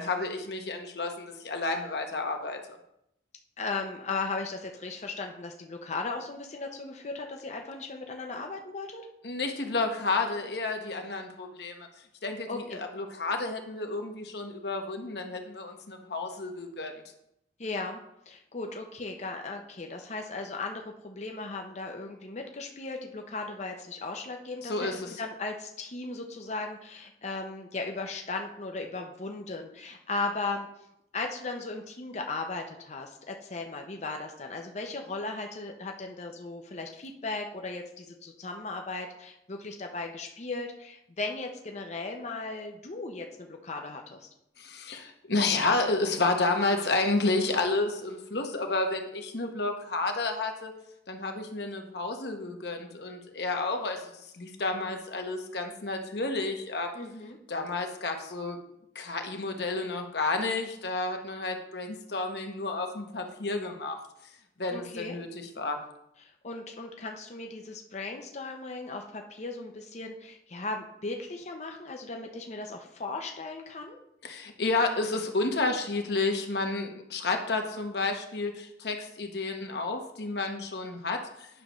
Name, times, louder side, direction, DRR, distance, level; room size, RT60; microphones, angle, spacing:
voice 1, 0.0-2.6 9.2-11.9 12.2-17.0 24.6-25.2 44.6-50.7 51.1-56.9 57.5-58.6 58.9-64.0 64.6-65.8 74.2-81.5, left 3 dB, 65° left, 4 dB, 1.0 m, -31 dB
voice 2, 3.6-9.0 12.5-12.8 17.6-18.0 18.3-24.9 25.2-30.7 31.1-44.3 56.9-57.4 64.7-65.2 66.2-74.0, left 3 dB, 40° left, 3 dB, 0.7 m, -37 dB
9.6 x 6.4 x 3.1 m, 0.79 s
head